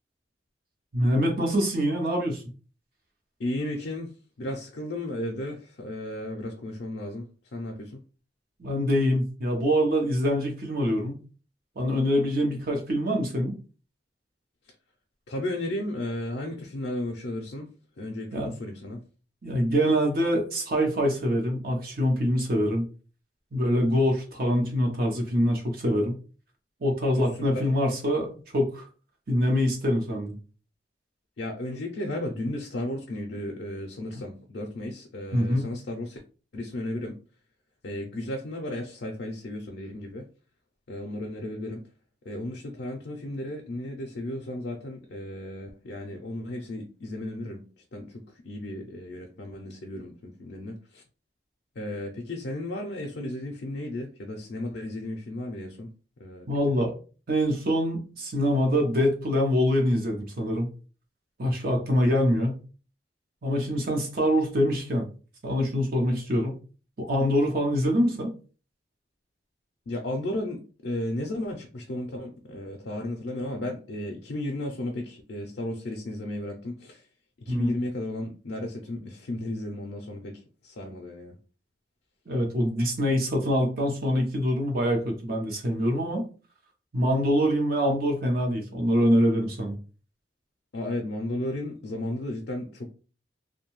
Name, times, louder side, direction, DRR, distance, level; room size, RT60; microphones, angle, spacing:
voice 1, 0.9-2.4 8.6-11.2 11.8-13.5 18.3-18.5 19.4-22.9 23.5-26.2 26.8-28.9 29.3-30.4 35.3-35.7 56.5-57.0 57.3-60.7 61.4-62.6 63.4-65.1 65.4-66.6 67.0-68.3 77.5-77.8 82.3-86.3 86.9-89.7, equal, 55° right, 1 dB, 0.7 m, -24 dB
voice 2, 3.4-7.3 7.5-8.0 15.3-17.7 18.0-19.0 27.1-27.7 31.4-36.2 36.5-37.2 37.8-40.3 40.9-41.8 42.2-47.6 47.9-48.1 48.4-51.0 51.8-55.9 56.2-56.5 69.9-77.0 77.4-81.3 90.7-92.9, left 1 dB, 65° left, 1 dB, 0.5 m, -34 dB
2.6 x 2.2 x 3.0 m, 0.36 s
head